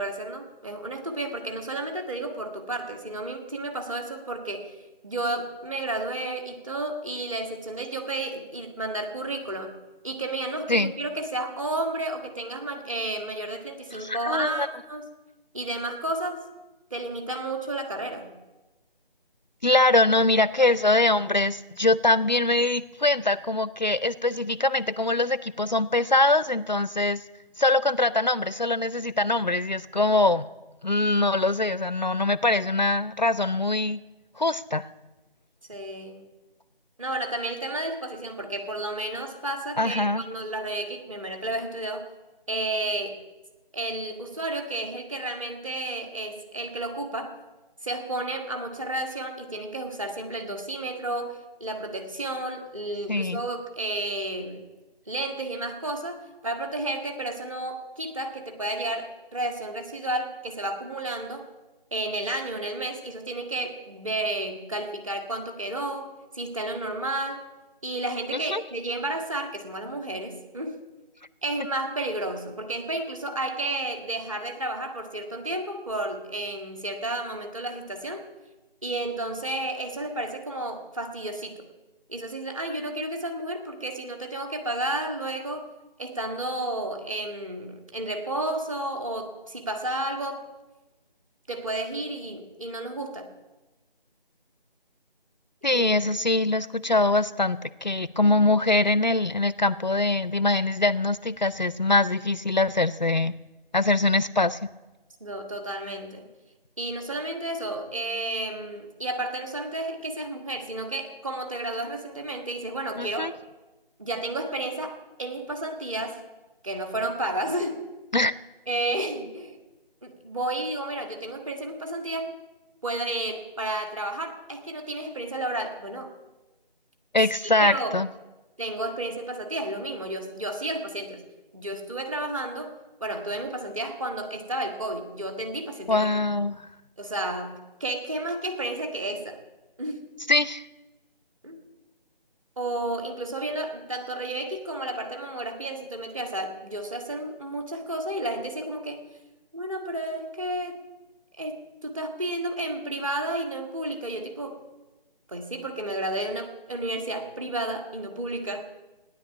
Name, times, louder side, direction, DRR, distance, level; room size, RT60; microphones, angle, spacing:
voice 1, 0.0-4.7 5.0-9.7 10.0-15.1 15.5-16.4 16.9-18.3 35.7-36.2 37.0-42.1 42.5-43.2 43.7-47.4 47.8-54.6 55.1-61.5 61.9-66.1 66.3-67.4 67.8-70.8 71.4-78.2 78.8-81.7 82.1-85.7 86.0-90.4 91.5-93.3 95.7-96.0 105.2-106.3 106.8-113.3 114.0-116.2 116.6-117.8 118.7-119.6 120.0-122.3 122.8-126.2 127.6-127.9 128.6-131.2 131.5-132.7 133.0-136.1 137.0-139.4 139.8-140.0 141.4-141.6 142.6-149.0 149.5-150.8 151.4-154.6 155.3-158.8, right 1 dB, 35° right, 4 dB, 2.0 m, -32 dB
voice 2, 13.9-14.7 19.6-27.2 27.6-30.4 30.8-34.0 34.4-34.9 39.8-40.2 53.1-53.4 68.5-68.6 95.6-103.4 103.7-104.6 113.0-113.3 118.1-118.3 127.1-128.1 135.9-136.6 140.3-140.6, left 2 dB, 50° left, 16 dB, 0.5 m, -23 dB
16.0 x 10.5 x 8.5 m, 1.1 s
figure-of-eight pair, 165°, 29 cm